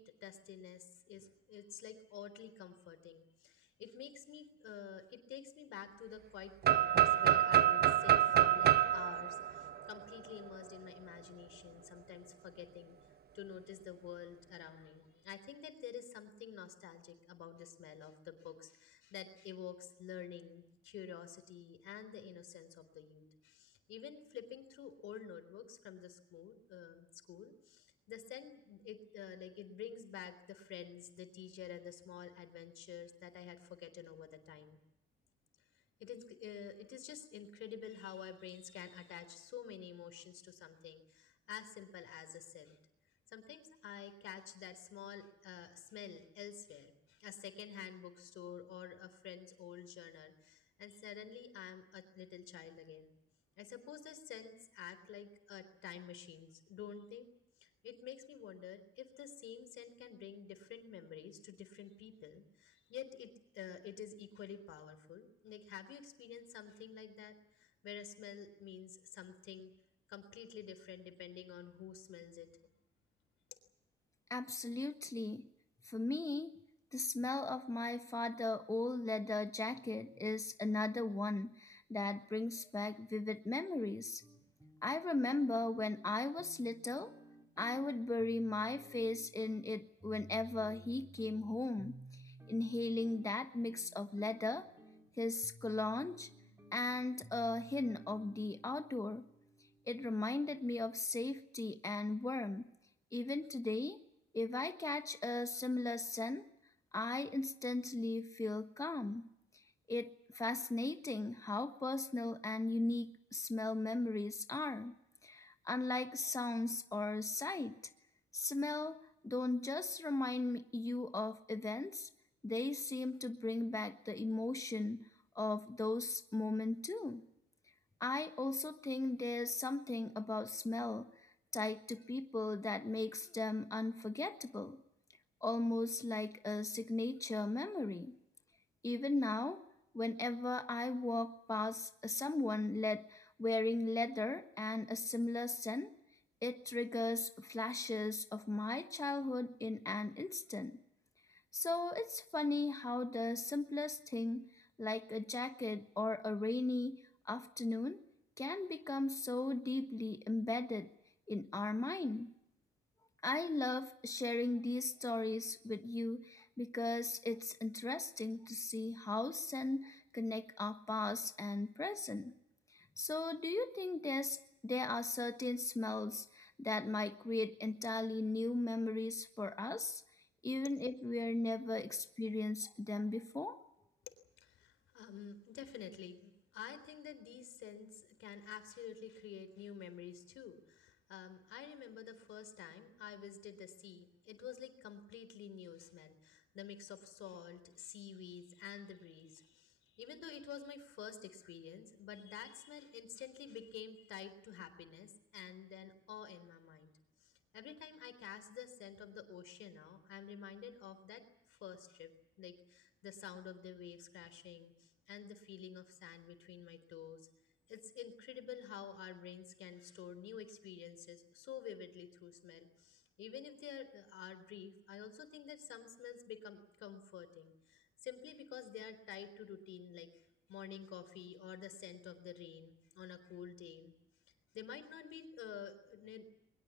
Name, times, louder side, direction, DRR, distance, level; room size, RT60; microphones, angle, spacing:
voice 1, 0.0-13.0 13.3-34.8 36.0-42.8 43.3-53.2 53.6-57.3 57.6-69.7 70.1-72.5 184.4-206.9 207.2-211.2 211.5-212.1 212.4-217.3 217.7-230.2 230.5-233.9 234.5-236.3, left 9 dB, 85° left, 10 dB, 3.8 m, -50 dB
sound 1, 6.6-10.5, right 11 dB, 50° right, 1.0 m, -28 dB
voice 2, 74.3-75.5 75.8-76.5 76.9-84.2 84.8-87.1 87.6-94.7 95.2-96.3 96.7-99.2 99.9-102.7 103.1-104.0 104.3-106.4 106.9-109.3 109.5-117.7 118.3-122.1 122.4-125.1 125.3-127.3 128.0-134.8 135.4-138.2 138.8-139.6 139.9-145.9 146.4-150.8 151.3-158.0 158.4-160.9 161.3-162.3 163.2-172.3 172.7-180.0 180.4-183.6, left 2 dB, 15° left, 8 dB, 1.4 m, -38 dB
sound 2, 84.2-100.5, right 1 dB, 10° right, 4.5 m, -58 dB
22.5 x 22.5 x 8.4 m, 0.82 s
cardioid pair, 90°, 20 cm